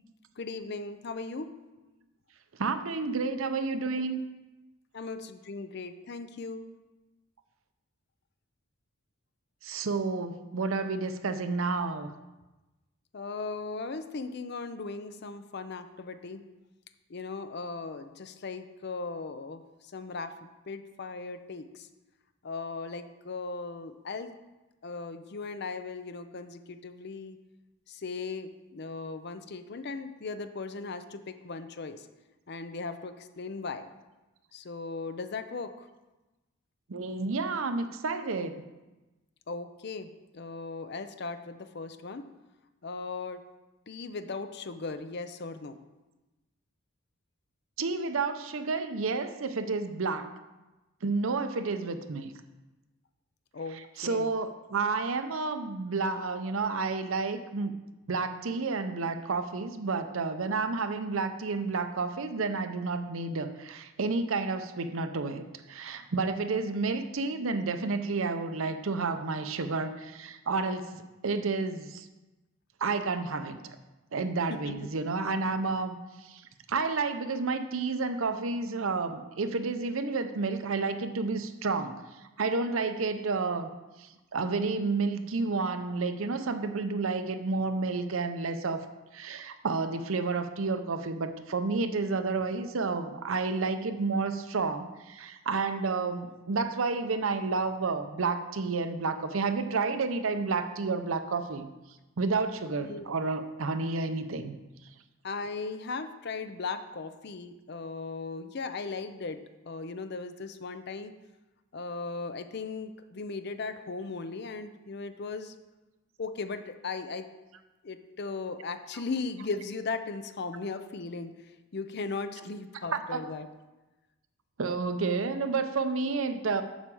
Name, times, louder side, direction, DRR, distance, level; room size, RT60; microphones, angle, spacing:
voice 1, 0.4-1.5 4.9-6.6 13.1-16.4 17.1-19.6 19.9-20.3 20.7-21.9 22.4-24.3 24.8-27.4 27.9-32.1 32.5-33.9 34.5-35.9 39.5-42.3 42.8-43.4 43.9-45.8 53.5-54.3 74.5-74.6 102.8-103.1 105.2-111.1 111.7-115.5 116.2-117.3 117.8-123.5, left 4 dB, 50° left, 10 dB, 0.5 m, -37 dB
voice 2, 2.6-4.2 9.6-12.1 36.9-38.6 47.8-50.3 51.0-52.3 54.0-57.7 58.1-72.1 72.8-73.8 74.1-76.0 76.2-76.4 76.7-82.0 82.4-83.7 84.0-88.8 89.1-101.7 102.2-104.5 122.9-123.2 124.6-126.6, right 4 dB, 75° right, 9 dB, 0.6 m, -30 dB
7.3 x 4.9 x 7.0 m, 1.1 s
head